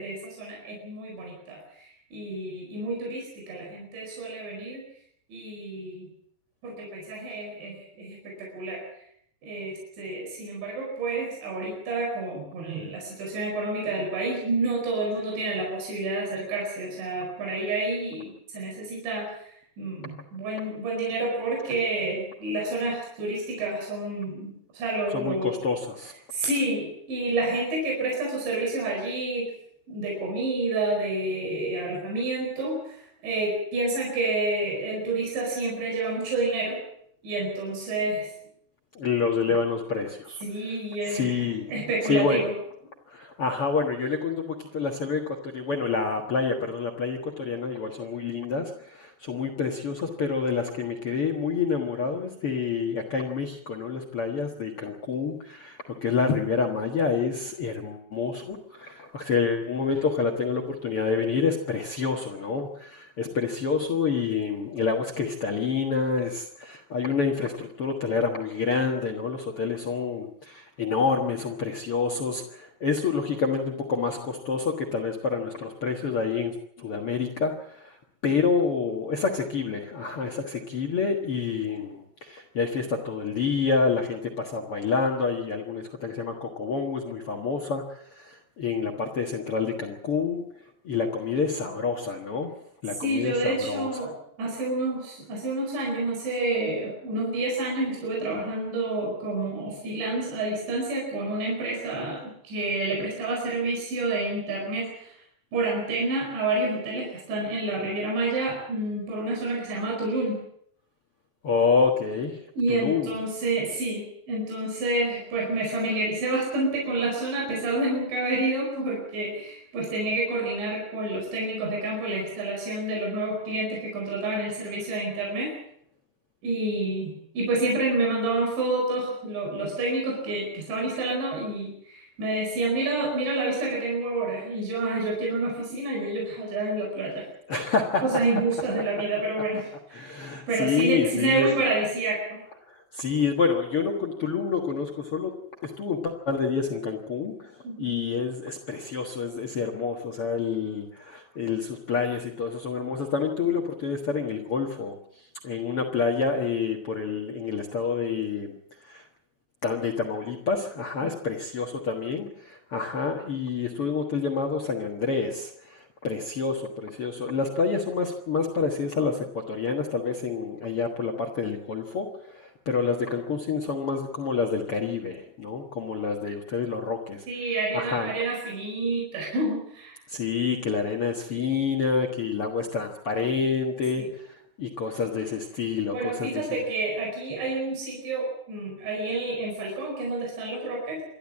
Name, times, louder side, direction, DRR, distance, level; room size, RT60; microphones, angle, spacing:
voice 1, 0.0-4.8 5.3-6.1 6.6-8.8 9.4-25.5 26.3-29.5 29.9-36.8 37.2-38.3 40.4-42.5 93.0-105.2 105.5-110.4 112.6-125.5 126.4-137.2 138.0-142.4 147.6-147.9 161.0-161.1 177.3-180.0 184.0-184.1 185.9-191.0, right 2 dB, 85° right, -1 dB, 7.2 m, -29 dB
voice 2, 25.1-26.2 38.9-40.4 41.1-41.7 42.0-42.5 43.1-90.4 90.8-94.1 111.4-113.2 137.5-138.0 139.9-141.5 142.7-159.1 159.6-177.2 177.7-178.1 180.1-186.6, left 5 dB, 65° left, 2 dB, 1.3 m, -28 dB
26.5 x 12.5 x 8.6 m, 0.69 s
omnidirectional pair, 5.1 m